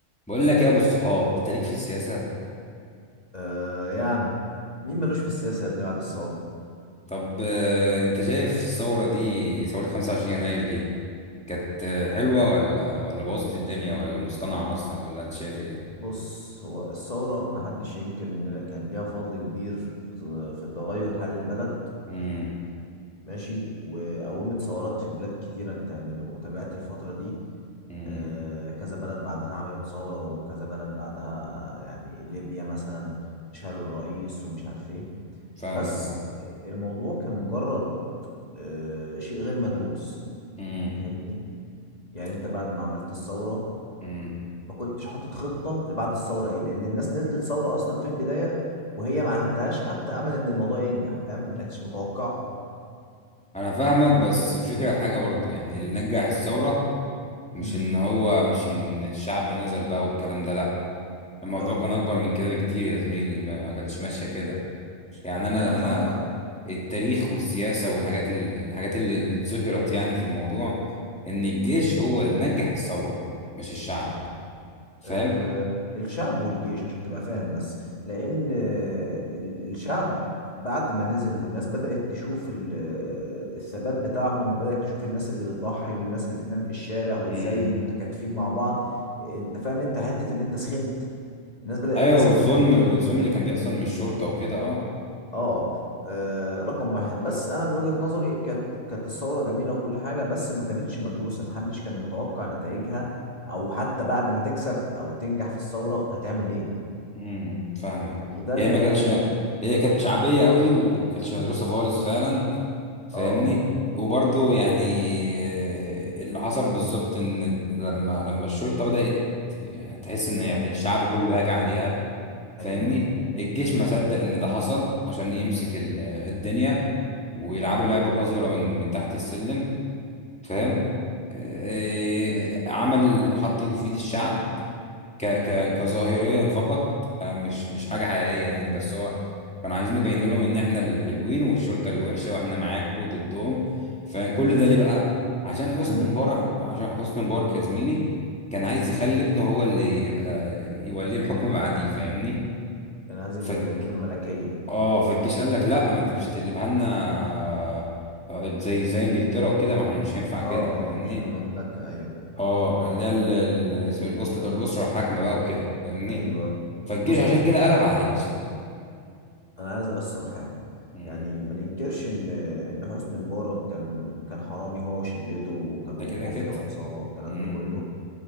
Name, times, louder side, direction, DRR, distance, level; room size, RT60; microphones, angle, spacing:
voice 1, 0.3-2.2 7.1-10.8 11.5-15.8 22.1-22.5 27.9-28.3 35.6-36.2 40.6-40.9 44.0-44.3 53.5-56.8 57.5-60.7 61.4-64.6 65.2-66.1 66.6-70.8 71.2-73.2 73.5-74.1 75.0-75.3 87.3-87.6 91.9-94.8 107.1-108.2 108.6-109.2 109.6-112.5 113.1-113.6 113.9-119.1 119.6-121.9 122.6-123.1 123.3-126.8 127.3-129.7 130.4-130.8 131.3-134.4 135.2-136.8 137.2-139.2 139.6-143.6 144.1-145.1 145.4-148.0 148.5-152.4 153.4-153.7 154.7-157.8 158.3-161.2 162.4-166.2 166.9-168.5 170.9-171.3 175.9-176.5 177.3-177.6, left 1 dB, 5° left, -5 dB, 2.5 m, -25 dB
voice 2, 3.3-4.4 4.8-6.4 16.0-19.9 20.2-21.8 23.2-27.4 28.0-33.1 33.5-35.1 35.7-36.1 36.4-38.0 38.5-40.2 41.0-41.4 42.1-43.7 44.8-48.6 48.9-52.4 57.6-57.9 61.6-61.8 65.6-66.2 75.0-75.6 75.9-77.7 78.0-80.2 80.6-88.8 89.2-90.9 91.6-92.2 95.3-95.7 96.0-103.1 103.5-106.7 108.3-109.2 113.1-113.5 122.6-123.0 127.8-128.0 130.5-130.8 135.3-135.5 145.9-146.1 153.1-154.6 160.4-162.3 166.1-166.5 167.0-167.1 169.6-170.5 171.0-177.8, left 1 dB, 30° left, -5 dB, 1.9 m, -30 dB
10.5 x 10.5 x 6.0 m, 2.3 s
omnidirectional pair, 1.3 m